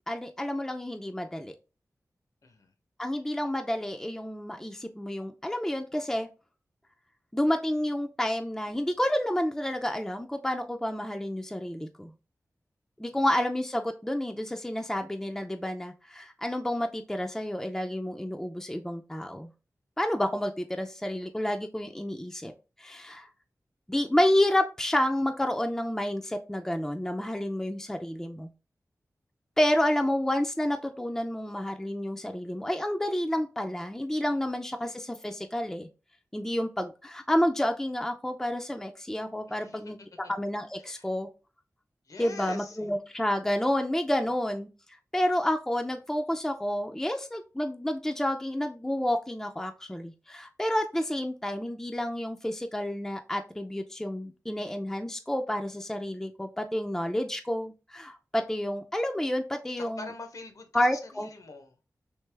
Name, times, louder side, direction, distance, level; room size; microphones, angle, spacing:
voice 1, 0.1-1.5 3.0-6.3 7.3-12.1 13.0-19.5 20.0-22.5 22.8-23.3 23.9-28.5 29.6-35.9 36.3-40.0 40.3-41.3 42.2-44.7 45.1-60.0 60.7-61.3, left 1 dB, 5° left, 0.4 m, -29 dB
voice 2, 2.4-2.7 13.1-13.2 39.5-40.3 40.8-41.1 42.0-43.0 59.8-61.8, left 3 dB, 65° left, 0.8 m, -44 dB
3.2 x 2.9 x 3.3 m
cardioid pair, 50°, 6 cm